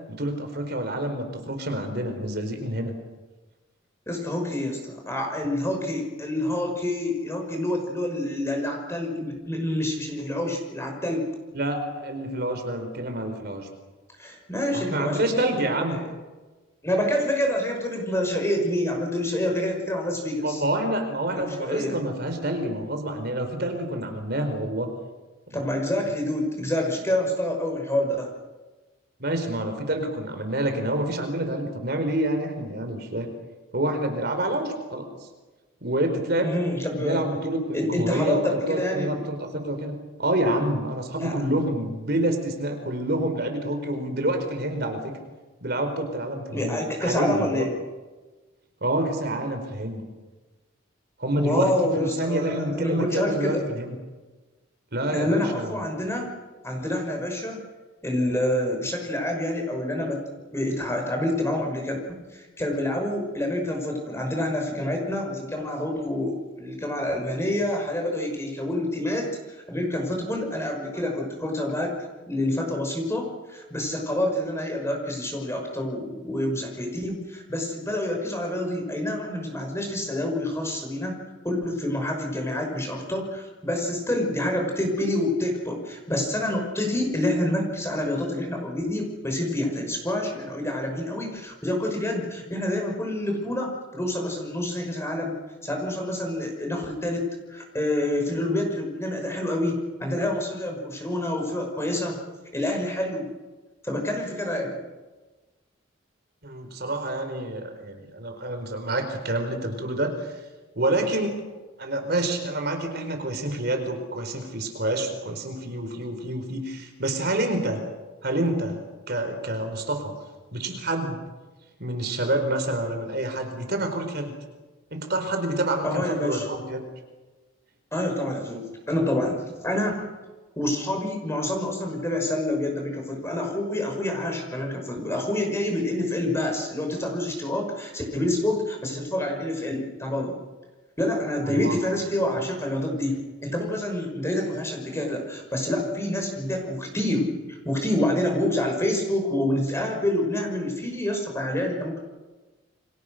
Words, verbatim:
بطولة أفريقيا والعالم ما بتخرجش من عندنا، من الزقازيق من هنا. يا اسطى هوكي يا اسطى ع- الهوكي الهوكي الهوكي اللي هو اللي هو اللي على التلج، م- م- مش مش اللي في العوش، اللي على التلج. لا، اللي في العشب، أنا بتكلم عن اللي في العشب. ماشي اللي احنا في ما عندناش العوش. تلج يا عم. انا بتكلم في كده عشان كده بتقول لي شقيه مين، عمال تقول لي شقيه وكده بتتكلم عن ناس ما ما فيجاس. هو احنا ما هو احنا مش فلوريستا ما شرقيه. فيهاش تلج، ما هو غصب عننا، لو في تلج كنا عملناها والله. طب ما اكزاكتلي دود اكزاكتلي، مش كده مستغرب قوي من الحوار ده. ماشي، ما هو لو في تلج كنا عملناها، لكن هو ما فيش عندنا تلج، طب نعمل ايه يعني احنا؟ يعني مش فاهم. هو احنا بنلعب على العشب خلاص، وتتلعب، امم طب نلعب بطولة إن- انت الجمهورية حضرت قبل كده وابطال، نلعب يعني؟ بطولة افريقيا وكده. اه يا عم، انا اصحابي لا كلهم بلا استثناء كلهم لعيبة هوكي، ودلوقتي في الهند على فكرة بيلعبوا بطولة العالم في الهند كاس عالم حاليا ولا دلوقتي. ايه؟ اه، كأس العالم في الهند. هم دلوقتي واو في يا اسطى، الثانية اللي احنا انا ما بنتكلم كنتش فيها دي عارف دلوقتي في كده. الهند. لا انا يا اللي انا اعرفه باشا. عندنا، عندنا احنا يا باشا ال- بشكل عام يعني، او اللي انا بت- اتع- اتعاملت معاهم قبل كده، كانوا بيلعبوا الامريكان فوتبول عندنا احنا في جامعتنا، وفي الجامعه برضه الجامعه الالمانيه حاليا بدأوا يك- يكونوا تيمات امريكان فوتبول. انا قبل كده كنت كورتر باك لفتره بسيطه، بس قررت ان انا ايه ابدا اركز لشغلي اكتر ومذاكرتي. بس بداوا يركزوا على الرياضي، اي نعم احنا مش ما عندناش لسه دوري خاص بينا، كله في مرحله الجامعات مش اكتر، بس ستيل دي حاجه بتبني وبتكبر. بس انا نقطتي اللي احنا نركز على الرياضات اللي احنا اوريدي بيصير فيها، زي السكواش اللي احنا اوريدي عالميين قوي، وزي كره اليد احنا دايما كل بطوله بنوصل مثلا نص نهائي كاس العالم، ساعات نوصل مثلا ناخد الثالث. في الاولمبياد بنعمل اداء حلو قوي، عندنا لعيبه مصريه في برشلونه وفرق كويسه، الاهلي حلو. فبتكلم في كده يعني. مم، بصراحة يعني يعني أنا أنا معاك في الكلام اللي أنت بتقوله ده، ولكن أنا ماشي، أنا معاك إن إحنا كويسين في اليد وكويسين في السكواش وكويسين فيه وفيه وفيه وفيه. بس هل أنت هل أنت ك كمصطفى بتشوف حد من الشباب مثلا ولا من أي حد بيتابع كرة يد؟ أنت تعرف حد بيتابع أمريكان اه يا فوتبول ولا باشا، كرة يد؟ ايوه طبعا يا زود، انا طبعا انا واصحابي معظمنا اصلا بنتابع سله ويد امريكان فوتبول. انا اخوي اخويا عاشق امريكان فوتبول، اخويا جايب ال اف ال باس اللي هو بتدفع فلوس اشتراك زي بي سبورت بس تتفرج على ال اف ال بتاع بره. لا لا انا دايرتي فيها والله. ناس كتير وعاشقه الرياضات دي. انت ممكن مثلا دايرتك ما فيهاش قد كده، بس لا في ناس بتتابع كتير وكتير، وعندنا جروبز على الفيسبوك وبنتقابل وبنعمل في يا اسطى فعاليات انت ممكن.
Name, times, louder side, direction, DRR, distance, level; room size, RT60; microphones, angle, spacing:
voice 1, 0.1-2.9 11.5-13.7 14.7-16.0 20.4-24.9 29.2-33.3 33.7-35.3 35.8-36.6 36.9-39.9 40.2-45.2 45.6-47.7 48.8-50.0 51.2-51.7 52.0-53.9 54.9-55.9 106.4-110.4 110.8-111.3 111.8-117.8 118.2-118.8 119.1-120.2 120.5-121.2 121.8-124.3 124.9-126.8 141.4-141.8, right 1 dB, 50° right, 6 dB, 4.4 m, -27 dB
voice 2, 4.1-11.3 14.2-16.0 16.8-20.6 21.3-22.0 25.5-28.3 36.3-37.2 37.7-39.2 41.2-41.4 46.5-47.7 51.4-53.6 55.1-56.3 56.6-57.6 58.0-60.2 60.5-71.9 72.3-95.3 95.6-102.2 102.5-103.3 103.8-104.8 125.8-126.5 127.9-130.1 130.6-140.4 141.0-143.2 143.4-152.0, left 1 dB, 15° left, 2 dB, 5.7 m, -27 dB
30.0 x 24.5 x 6.6 m, 1.2 s
head